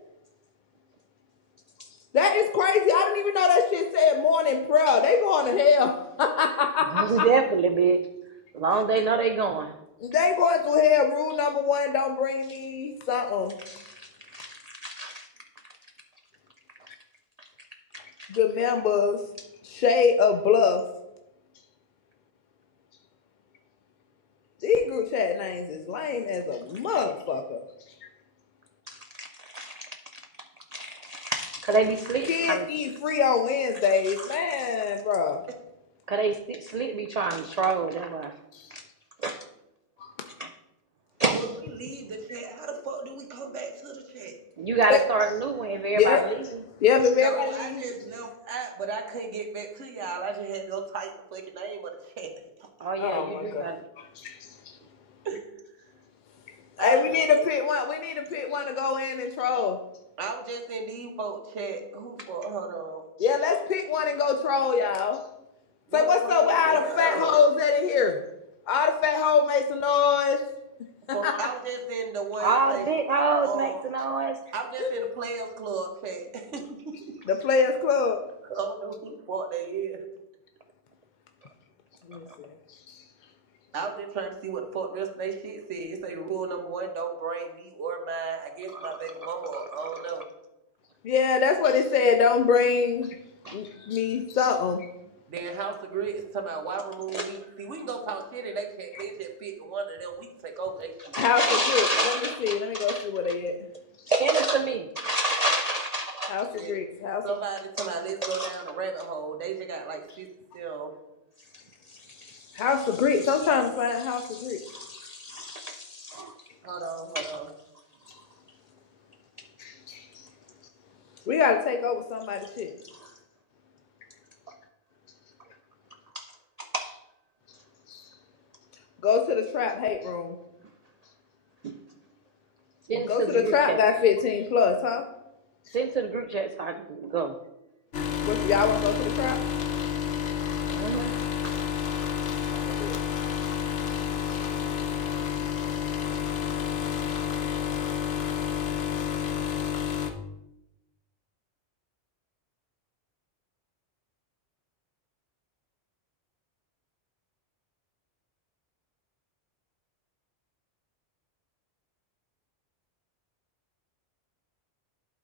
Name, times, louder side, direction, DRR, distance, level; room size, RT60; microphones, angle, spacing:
voice 1, 2.1-7.3 10.0-13.6 18.3-19.2 19.6-20.8 24.6-27.6 32.3-35.4 38.5-38.6 40.0-40.1 44.9-45.0 45.9-46.2 46.8-47.8 53.0-53.7 54.0-54.4 56.8-59.8 63.2-65.2 65.9-68.2 68.7-70.4 71.1-71.3 74.8-75.1 77.3-78.2 82.1-82.5 82.9-83.0 91.0-93.2 93.5-94.9 101.2-102.1 102.4-103.6 106.3-107.2 112.5-114.6 119.6-120.3 121.3-122.7 127.9-128.0 129.0-130.3 133.1-135.1 138.2-139.4 142.5-143.0 144.3-144.5, left 6 dB, 60° left, 6 dB, 0.5 m, -24 dB
voice 2, 6.9-8.0 8.5-9.7 13.7-15.3 17.9-18.3 28.9-29.9 30.7-32.7 34.0-34.7 36.1-38.3 38.7-38.8 39.2-39.4 40.3-40.5 41.2-41.4 44.6-46.6 52.8-53.8 72.4-74.4 88.7-89.3 93.4-93.6 97.1-97.3 101.1-103.1 104.1-106.4 107.8-107.9 108.2-108.5 111.9-112.9 114.0-116.3 117.1-117.4 122.8-123.1 124.5-124.6 126.1-126.3 126.6-127.0 131.6-131.8 132.9-133.8 135.7-137.3 140.7-141.1 141.4-141.5, right 3 dB, 70° right, 7 dB, 0.3 m, -28 dB
voice 3, 41.3-44.4 47.2-52.3 52.6-52.7 55.2-55.5 55.8-55.9 56.8-57.4 60.2-63.1 65.9-67.4 71.1-72.9 73.4-73.8 74.5-77.2 78.5-80.0 83.7-90.2 95.3-101.2 106.5-106.7 107.2-110.3 110.5-110.9 116.6-117.5, right 5 dB, 90° right, 4 dB, 1.3 m, -34 dB
sound 1, 137.9-150.1, left 8 dB, 80° left, 1.1 m, -29 dB
11.5 x 3.8 x 3.8 m, 0.87 s
omnidirectional pair, 1.2 m